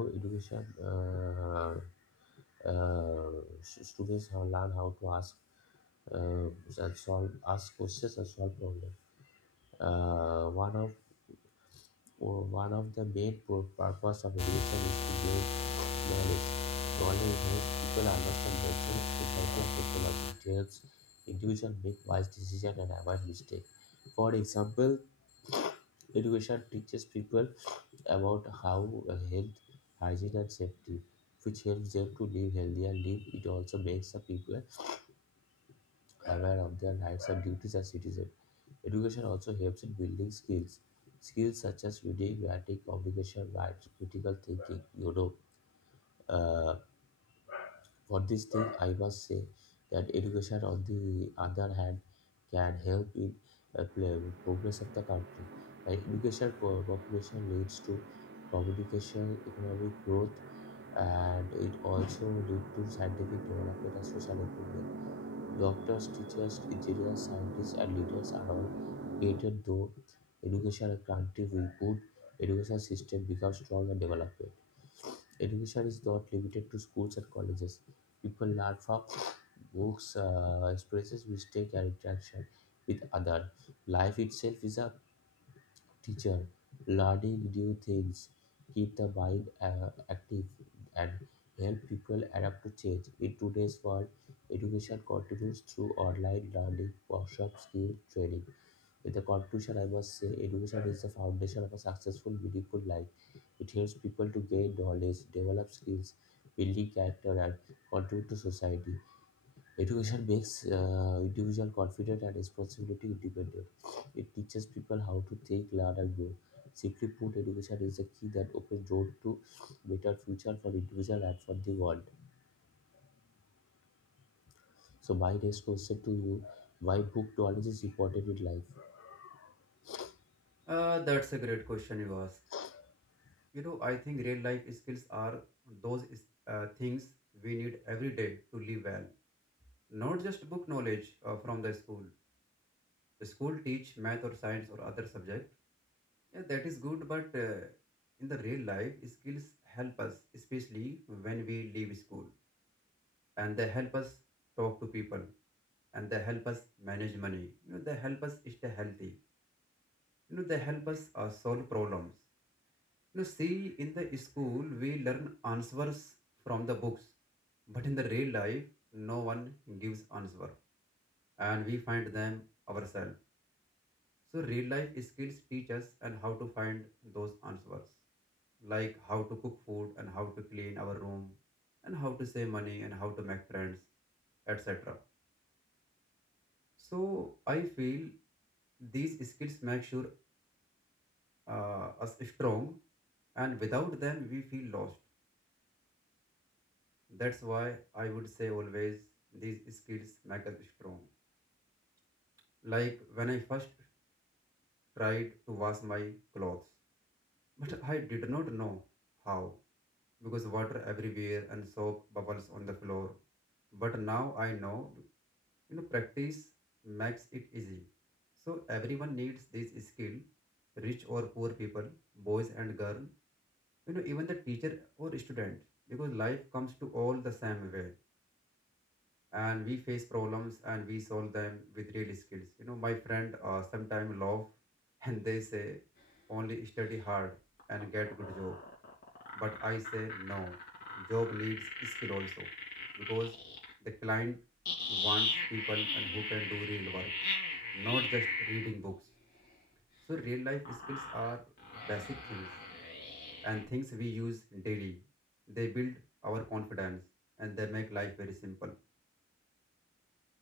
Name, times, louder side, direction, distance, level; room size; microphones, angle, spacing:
voice 1, 0.0-1.8 2.6-5.3 6.1-8.9 9.8-10.9 11.7-11.8 12.2-16.5 16.9-20.7 21.3-23.6 24.0-25.0 25.4-25.8 26.1-31.0 31.4-35.0 36.2-38.3 38.8-40.8 41.2-45.4 46.3-46.8 47.5-47.8 48.1-49.5 49.9-52.0 52.5-53.4 53.7-55.5 55.9-58.0 58.5-60.4 60.9-64.8 65.5-68.8 69.2-69.9 70.4-74.5 75.0-77.8 78.2-82.4 82.9-83.5 83.9-85.0 86.0-86.5 86.9-88.3 88.8-90.5 90.9-91.2 91.6-94.1 94.5-98.5 99.0-103.1 103.6-106.1 106.6-107.6 107.9-109.2 109.8-122.3 125.0-129.5 129.9-130.2 132.5-132.8, left 5 dB, 75° left, 0.5 m, -35 dB
sound 1, 14.4-20.3, left 5 dB, 30° left, 0.6 m, -35 dB
sound 2, 53.9-69.4, right 2 dB, 60° right, 0.8 m, -44 dB
voice 2, 130.7-132.3 133.5-135.4 135.7-136.2 136.5-137.0 137.3-139.1 139.9-142.1 143.2-145.4 146.3-147.7 148.2-152.3 153.4-154.1 154.6-155.3 155.9-159.1 160.3-162.1 163.1-166.1 166.5-167.0 167.7-168.6 168.9-170.5 171.4-172.4 172.7-173.1 174.3-177.8 178.6-179.3 179.7-181.3 181.8-183.8 184.5-185.0 186.9-188.1 188.8-190.1 191.5-192.8 193.4-194.9 197.1-199.0 199.3-199.6 199.9-201.1 202.6-203.6 205.0-206.6 207.6-208.8 209.2-209.5 210.2-213.1 213.7-215.0 215.7-216.4 216.8-217.9 218.5-220.2 220.8-223.1 223.9-225.6 225.9-227.9 229.3-234.4 235.0-235.8 236.3-237.4 237.7-238.6 239.3-240.6 241.0-242.5 242.9-243.3 243.8-244.4 244.9-247.1 247.7-248.9 250.1-251.4 251.8-252.5 253.4-255.0 255.5-257.0 257.4-258.7, equal, 15° right, 3.6 m, -38 dB
sound 3, 237.6-243.7 244.7-248.7 250.5-253.6, left 4 dB, 50° left, 3.0 m, -38 dB
11.5 x 5.0 x 3.7 m
head